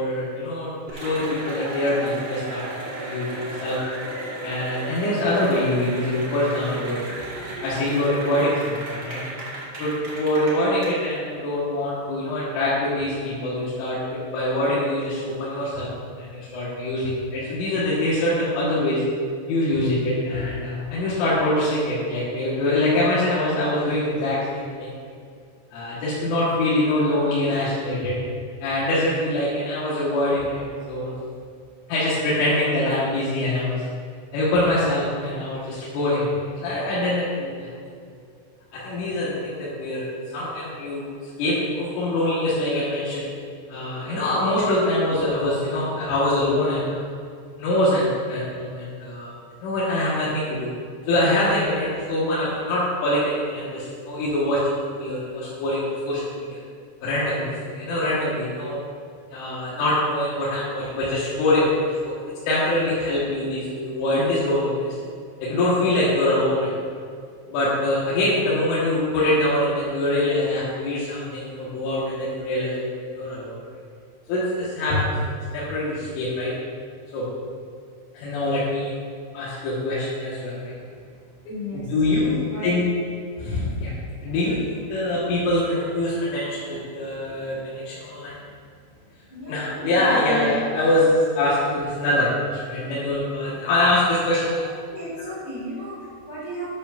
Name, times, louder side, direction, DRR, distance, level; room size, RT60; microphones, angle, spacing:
voice 1, 0.0-3.8 4.4-7.0 7.6-9.2 9.8-19.0 19.5-24.9 25.7-28.2 28.6-31.1 31.9-33.8 34.3-37.7 38.0-38.2 38.7-41.1 41.4-43.3 43.7-47.1 47.6-49.3 49.6-50.7 51.1-56.4 57.0-58.8 59.3-62.1 62.5-64.9 65.4-66.7 67.5-72.7 73.1-73.6 74.3-76.5 77.1-77.3 78.1-78.9 79.3-80.8 81.7-82.9 83.4-83.9 84.2-88.3 89.5-91.1 91.4-94.7, left 1 dB, 80° left, -10 dB, 4.3 m, -24 dB
Cheering / Applause, 0.9-10.9, right 2 dB, 45° right, 1.3 m, -34 dB
voice 2, 80.8-81.1 81.5-82.8 83.6-84.3 89.3-90.4 94.9-96.6, equal, 35° left, -9 dB, 2.8 m, -36 dB
12.5 x 10.5 x 2.7 m, 2.2 s
omnidirectional pair, 5.6 m